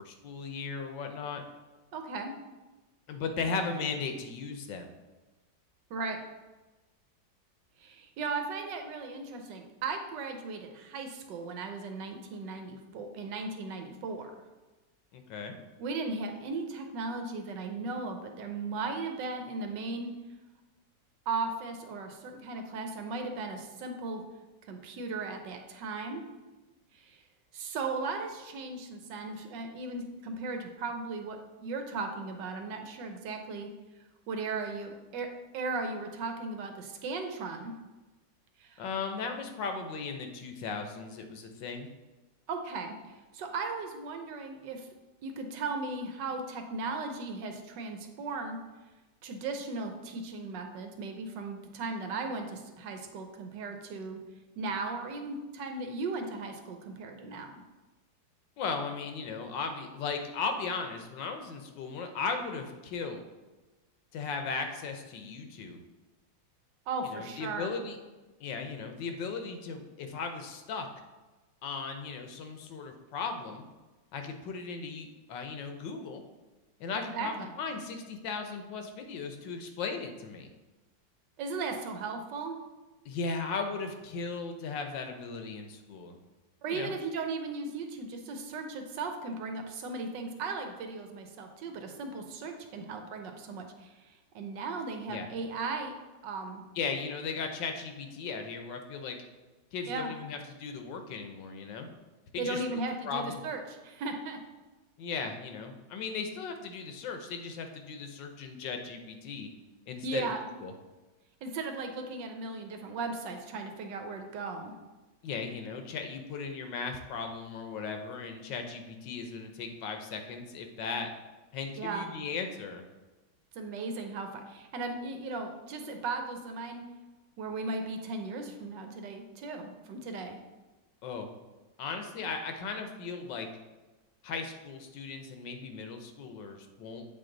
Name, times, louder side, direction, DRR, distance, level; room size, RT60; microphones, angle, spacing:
voice 1, 0.0-1.4 3.1-4.9 15.1-15.5 38.8-41.9 58.6-63.2 64.1-65.8 67.0-68.0 68.4-70.9 71.6-73.6 74.1-76.2 76.8-80.5 83.0-86.2 86.7-86.9 95.1-95.3 96.7-99.2 99.7-101.9 102.3-102.6 103.0-103.4 105.0-109.5 109.9-110.3 110.6-110.7 115.2-121.1 121.5-122.8 131.0-131.3 131.8-133.5 134.2-137.0, left 5 dB, 75° left, 6 dB, 1.4 m, -37 dB
voice 2, 1.9-2.3 5.9-6.2 7.8-14.3 15.8-20.1 21.3-24.2 24.7-26.2 26.9-27.2 27.5-33.7 34.3-35.3 35.5-37.7 38.6-38.8 42.5-44.9 45.2-48.6 49.2-54.2 54.6-57.6 66.9-67.7 77.1-77.5 81.4-82.6 86.6-95.9 96.2-96.6 99.9-100.1 102.4-104.4 110.0-110.4 111.4-114.7 121.8-122.1 123.5-126.8 127.4-130.4, right 3 dB, 75° right, 5 dB, 1.3 m, -37 dB
7.9 x 3.9 x 3.8 m, 1.1 s
omnidirectional pair, 2.0 m